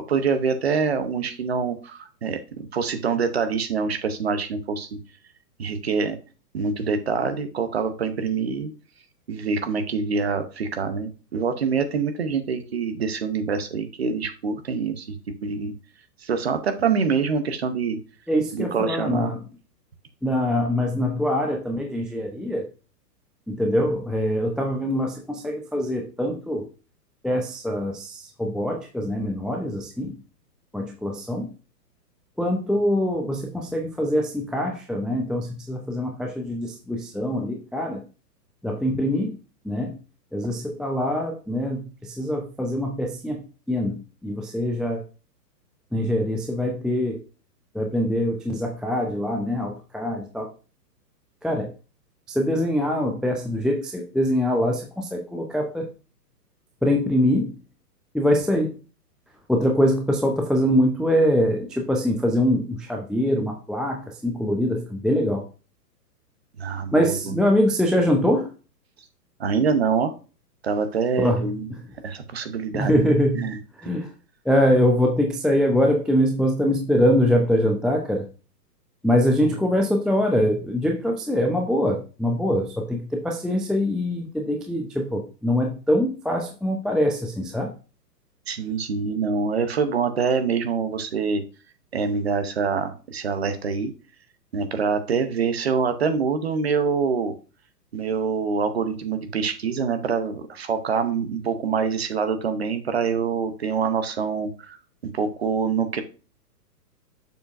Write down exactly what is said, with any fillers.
Poderia ver até uns que não é, fosse tão detalhista, né? Uns personagens que não fossem requer muito detalhe, colocava para imprimir e ver como é que iria ficar, né? E volta e meia tem muita gente aí que desse universo aí que eles curtem esse tipo de situação, até para mim mesmo, uma questão de... É isso que eu falo, na, na, mas na tua área também de engenharia, entendeu? É, eu estava vendo lá, você consegue fazer tanto peças robóticas, né, menores assim, com articulação, quanto você consegue fazer assim caixa, né? Então você precisa fazer uma caixa de distribuição ali, cara, dá para imprimir, né? Às vezes você está lá, né, precisa fazer uma pecinha pequena e você já na engenharia você vai ter, vai aprender a utilizar C A D lá, né, AutoCAD e tal. Cara, você desenhar a peça do jeito que você desenhar lá, você consegue colocar para para imprimir e vai sair. Outra coisa que o pessoal está fazendo muito é, tipo assim, fazer um, um chaveiro, uma placa assim colorida, fica bem legal. Ah, mas, bom. Meu amigo, você já jantou? Ainda não, ó. Tava até oh. essa possibilidade. É, eu vou ter que sair agora porque minha esposa está me esperando já para jantar, cara. Mas a gente conversa outra hora. Eu digo para você, é uma boa, uma boa. Só tem que ter paciência e entender que, tipo, não é tão fácil como parece, assim, sabe? Sim, sim, não. É, foi bom até mesmo você é, me dar essa, esse alerta aí, né, para até ver se eu até mudo o meu, meu algoritmo de pesquisa, né, para focar um pouco mais esse lado também, para eu ter uma noção um pouco no que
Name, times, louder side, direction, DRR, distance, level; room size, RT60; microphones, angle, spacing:
voice 1, 0.1-5.0 5.6-6.2 6.5-8.7 9.3-15.7 16.2-18.0 18.5-19.3 66.6-67.4 69.4-70.1 70.6-71.7 72.0-73.0 73.4-73.6 79.4-79.5 88.5-91.4 91.9-93.9 94.5-97.3 97.9-104.8 105.0-106.0, right 5 dB, 40° right, 9 dB, 0.8 m, -25 dB
voice 2, 18.3-19.4 20.2-22.6 23.5-26.6 27.2-30.2 30.7-31.5 32.4-38.0 38.6-39.3 39.6-40.0 40.3-43.4 43.7-45.0 45.9-47.2 47.7-50.5 51.4-51.7 52.3-55.9 56.8-57.6 58.1-58.7 59.5-65.4 66.9-68.5 71.2-71.5 72.7-73.4 73.8-74.1 74.5-78.2 79.0-87.7, equal, ahead, 1 dB, 0.3 m, -23 dB
6.8 x 6.2 x 2.6 m, 0.34 s
hypercardioid pair, 175°, 49 cm